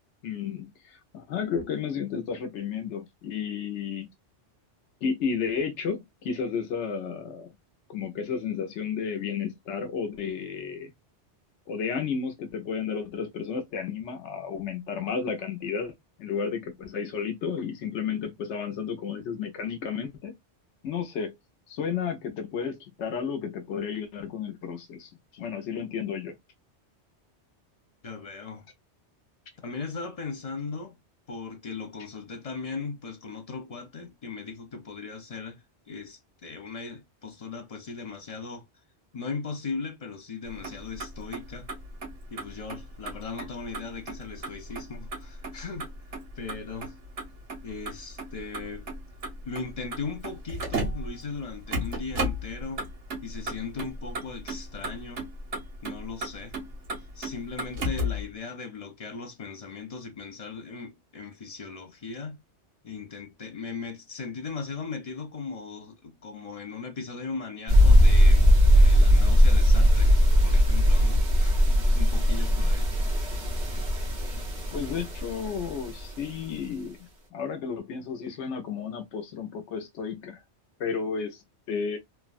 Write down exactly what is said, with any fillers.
Mm, ajá, creo que más bien te estás reprimiendo. Y, y, y de hecho, quizás esa, como que esa sensación de bienestar o de, o de ánimos que te pueden dar otras personas te anima a aumentar más la cantidad, en lugar de que pues ahí solito y simplemente pues avanzando, como dices, mecánicamente. No sé, suena a que te puedes quitar algo que te podría ayudar con el proceso. Bueno, así lo entiendo yo. Ya veo. También estaba pensando, porque lo consulté también pues con otro cuate que me dijo que podría ser este una postura pues sí demasiado, no imposible, pero sí demasiado estoica. Y pues yo la verdad no tengo ni idea de qué es el estoicismo. Pero este lo intenté un poquito, lo hice durante un día entero y se siente un poco extraño, no lo sé. Simplemente la idea de bloquear los pensamientos y pensar en, en fisiología, intenté, me, me sentí demasiado metido como, como en un episodio maníaco de eh, la náusea de Sartre, por ejemplo, ¿no? Un poquillo por ahí. Pues de hecho, sí, ahora que lo pienso, sí suena como una postura un poco estoica, pero este,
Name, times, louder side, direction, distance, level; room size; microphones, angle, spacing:
voice 1, 0.2-4.1 5.0-7.5 7.9-10.9 11.7-15.9 16.2-20.3 20.8-21.4 21.7-26.3 72.5-72.7 74.7-77.0 77.3-80.4 80.8-82.0, left 6 dB, 80° left, 0.9 m, -32 dB
voice 2, 28.0-28.7 29.6-31.0 31.3-38.7 39.1-41.7 42.3-47.0 47.6-48.9 49.4-52.8 53.2-55.3 55.8-56.6 57.0-62.4 62.8-70.1 70.4-71.5 71.9-72.9, left 4 dB, 50° left, 0.4 m, -38 dB
Motor vehicle (road), 40.5-58.3, equal, 80° right, 1.4 m, -36 dB
sound 1, 67.7-76.1, equal, 45° right, 0.9 m, -19 dB
3.2 x 2.1 x 2.3 m
omnidirectional pair, 1.2 m